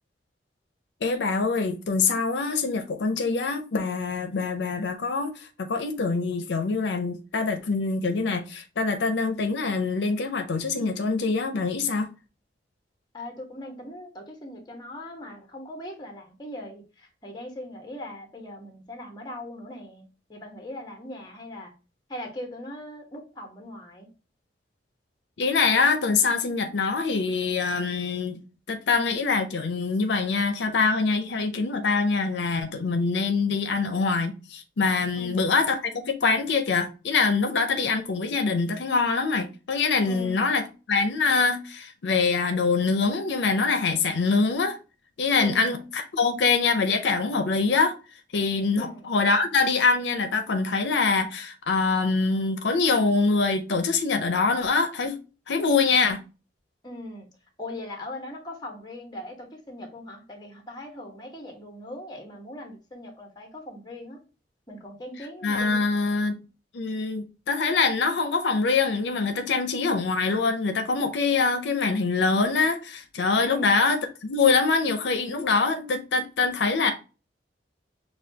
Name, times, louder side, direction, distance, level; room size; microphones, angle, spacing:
voice 1, 1.0-12.1 25.4-28.4 28.7-44.8 45.2-47.9 48.3-55.2 55.5-56.2 65.4-66.4 66.7-76.9, left 4 dB, 80° left, 0.5 m, -24 dB
voice 2, 13.1-21.7 22.1-24.1 33.7-33.8 35.1-35.5 40.0-40.5 45.4-45.8 48.8-49.1 56.8-57.3 57.6-64.2 64.7-65.8 73.5-73.8, left 1 dB, 25° left, 1.1 m, -40 dB
6.2 x 2.3 x 2.7 m
head